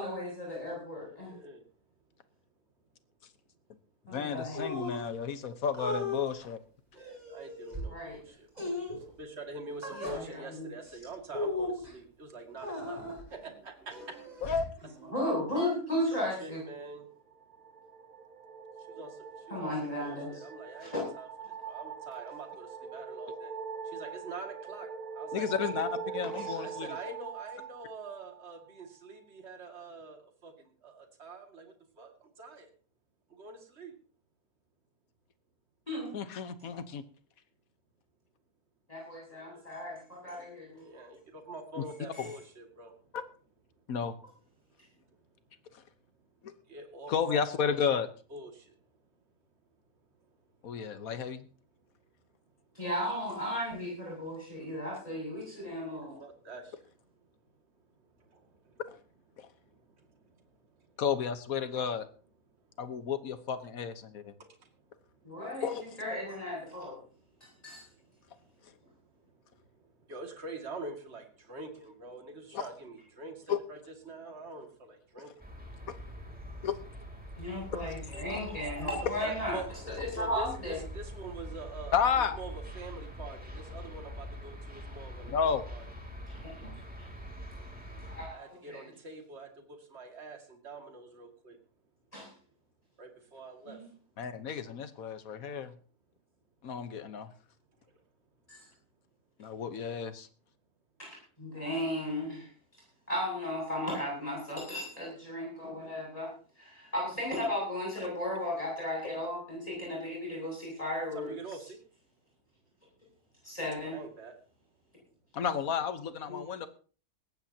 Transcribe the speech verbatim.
Always at the airport. Van is single now, yo. He said, fuck all that bullshit. I ain't doing no right. bullshit. Bitch tried to hit me with some bullshit yesterday. I said, yo, I'm tired. I'm going to sleep. It was like nine o'clock. Who? Who? Who tried to? Man. She was on some. Come on, you got this. I'm like, I ain't got time for this, bro. I'm tired. I'm about to go to sleep. I had a long day. She's like, it's nine o'clock. Niggas said it's nine p m I'm going to sleep. I ain't know, I ain't know uh, uh, being sleepy had a uh, fucking uh, a time. Like, what the fuck? I'm tired. I'm going to sleep. That boy said, I'm tired. Fuck out of here. Yeah, you get off my phone with that bullshit, bro. No. Yeah, Kobe, I swear to God. Bullshit. Oh, yeah. Light heavy? Yeah, I don't, I ain't be for the bullshit either. I feel you. We too damn long. Fuck that shit. Kobe, I swear to God, I will whoop your fucking ass in here. What? You started in that fuck? Yo, it's crazy. I don't even feel like drinking, bro. Niggas was trying to give me drinks right just now. I don't even feel like drinking. You don't feel like drinking? Why not? It's, it's a holiday. This, this, this one was a, a, ah. more of a family party. This other one I'm about to go to is more of a no. party. I had to get on the table. I had to whoop my ass in dominoes real quick. Right before I left. Man, niggas in this class right here. No, I'm getting though. Now whoop your ass. Dang. I don't know if I'm gonna have myself a drink or whatever. I was thinking about going to the boardwalk after I get off and taking a baby to go see fireworks. How do you get off, see? Seven. I'm not gonna lie, I was looking out my window.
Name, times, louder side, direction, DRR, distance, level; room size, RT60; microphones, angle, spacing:
voice 1, 0.0-1.3 4.1-4.8 7.8-8.2 9.9-10.7 15.1-16.6 19.5-20.4 20.8-20.9 26.3-26.5 35.9-36.1 38.9-40.8 42.1-42.2 52.7-56.2 65.2-65.7 66.0-67.0 67.4-67.8 77.4-80.8 86.3-86.7 87.0-87.1 88.1-88.8 92.1-92.3 93.7-93.8 98.5-98.7 101.0-102.5 103.1-106.3 106.6-111.3 113.4-114.0 116.3-116.4, left 1 dB, 25° left, -3 dB, 7.3 m, -35 dB
voice 2, 0.9-1.6 6.9-14.4 15.0-15.1 16.1-17.2 18.9-23.5 23.8-24.9 25.1-25.5 26.4-30.5 30.8-32.7 33.4-33.9 39.3-39.7 40.2-42.9 46.7-47.7 48.3-48.7 55.9-56.8 58.2-58.7 59.5-60.9 64.4-64.7 67.6-68.5 69.7-73.8 74.0-75.4 78.6-79.7 80.2-85.9 88.3-91.6 93.0-93.8 111.1-111.8 113.8-114.4, right 3 dB, 45° right, 4 dB, 2.5 m, -46 dB
voice 3, 4.1-6.6 14.4-14.7 25.3-25.9 26.1-26.9 36.1-37.0 41.8-41.9 42.2-42.3 43.1-43.2 43.9-44.1 45.7-45.8 46.4-46.5 47.1-48.1 50.6-51.5 58.9-59.0 59.4-59.5 61.0-62.1 62.8-64.3 65.6-65.8 72.5-72.7 73.5-73.6 75.9-76.0 76.6-76.7 81.9-82.4 85.3-85.6 94.2-95.7 96.6-97.3 99.4-100.3 115.3-116.7, left 7 dB, 65° left, 11 dB, 1.5 m, -32 dB
sound 1, 4.5-5.1 5.7-6.2 7.0-7.8 8.5-9.0 9.8-10.2 11.3-11.9 12.6-13.2 13.9-14.7, left 2 dB, 25° right, 8.0 m, -36 dB
sound 2, 17.3-28.7, right 6 dB, 70° right, 1.6 m, -42 dB
sound 3, 75.4-88.3, equal, 5° right, 3.1 m, -44 dB
19.0 x 15.5 x 2.9 m, 0.39 s
omnidirectional pair, 1.6 m